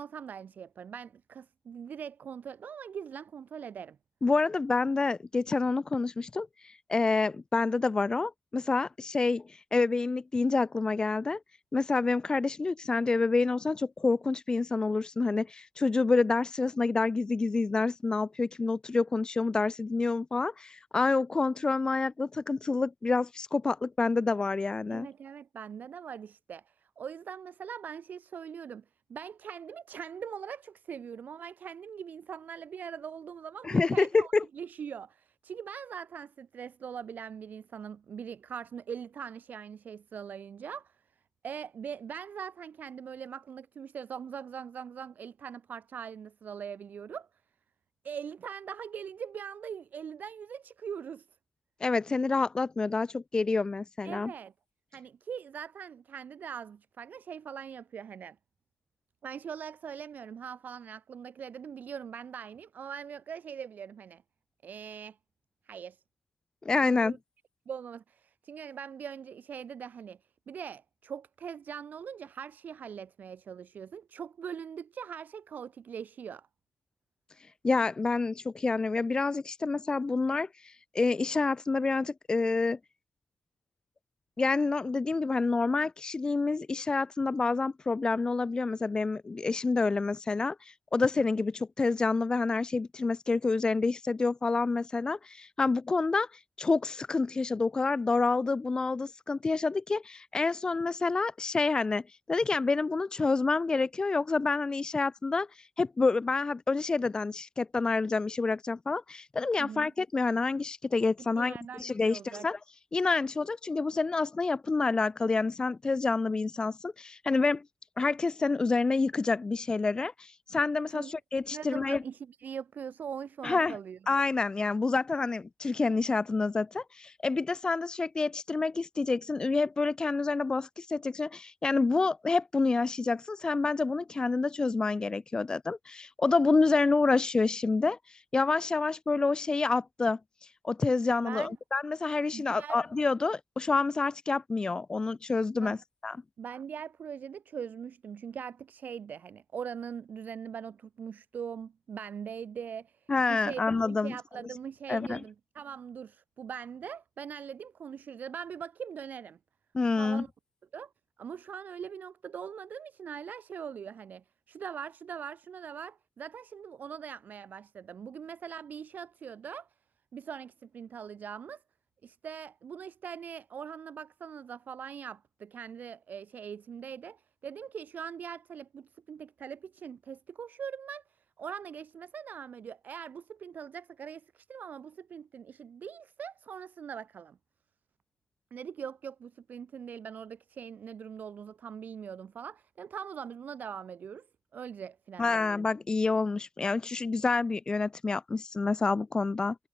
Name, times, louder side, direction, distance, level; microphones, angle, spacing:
voice 1, 0.0-4.0 24.9-28.8 29.1-41.0 41.4-47.3 48.0-51.3 54.0-54.5 54.9-58.4 59.2-64.2 64.6-65.2 65.7-66.0 66.8-67.2 67.7-70.2 70.5-76.5 109.6-109.9 111.4-112.5 120.9-121.1 121.5-124.0 141.2-141.5 142.3-142.8 145.6-145.8 146.4-153.6 154.0-159.4 160.0-160.3 160.7-160.9 161.2-169.7 170.1-171.6 172.0-187.4 188.5-194.3 194.5-195.4, right 7 dB, 60° right, 3.4 m, -42 dB
voice 2, 4.2-11.4 11.7-25.1 33.6-34.4 51.8-54.3 66.6-67.1 77.6-82.8 84.4-96.3 96.6-102.0 102.3-105.5 105.8-112.6 112.9-117.6 118.0-122.0 123.4-123.8 124.1-140.2 140.6-145.8 146.0-146.2 153.1-154.1 154.9-155.2 159.7-160.2 195.2-199.6, left 3 dB, 25° left, 0.5 m, -28 dB
wide cardioid pair, 150°, 3 cm